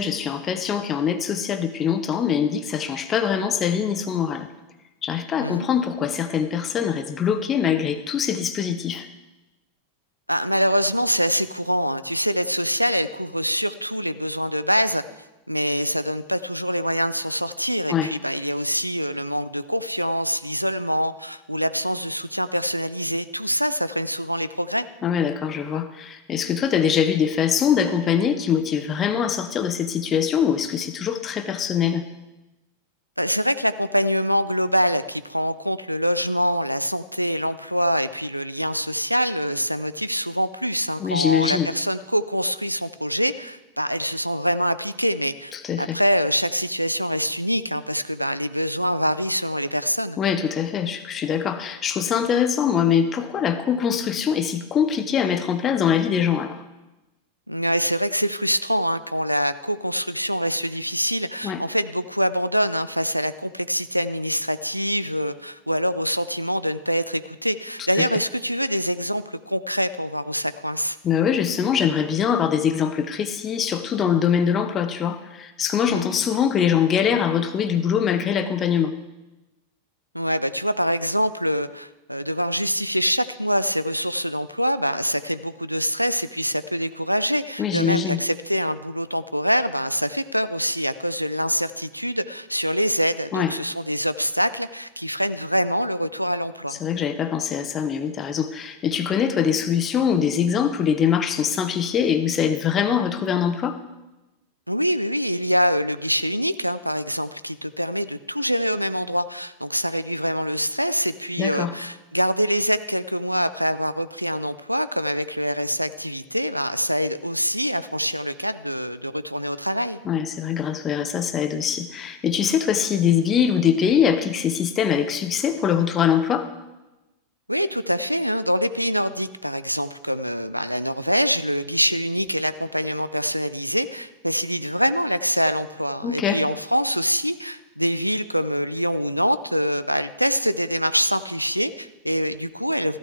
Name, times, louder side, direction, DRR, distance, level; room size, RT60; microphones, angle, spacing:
voice 1, 0.0-4.5 5.0-9.1 17.9-18.1 25.0-32.1 41.0-41.7 45.5-46.0 50.2-56.6 61.4-61.6 68.0-68.1 71.0-78.9 87.6-88.2 93.3-93.5 96.8-103.8 111.4-111.7 120.0-126.5 136.0-136.4, left 8 dB, 25° left, 10 dB, 1.0 m, -23 dB
voice 2, 10.3-15.0 15.5-24.9 33.2-50.2 57.5-71.0 75.9-76.1 80.1-96.8 104.7-120.0 127.5-143.0, equal, 90° right, 14 dB, 0.4 m, -24 dB
15.0 x 12.5 x 3.3 m, 1.0 s
figure-of-eight pair, 90°, 0 cm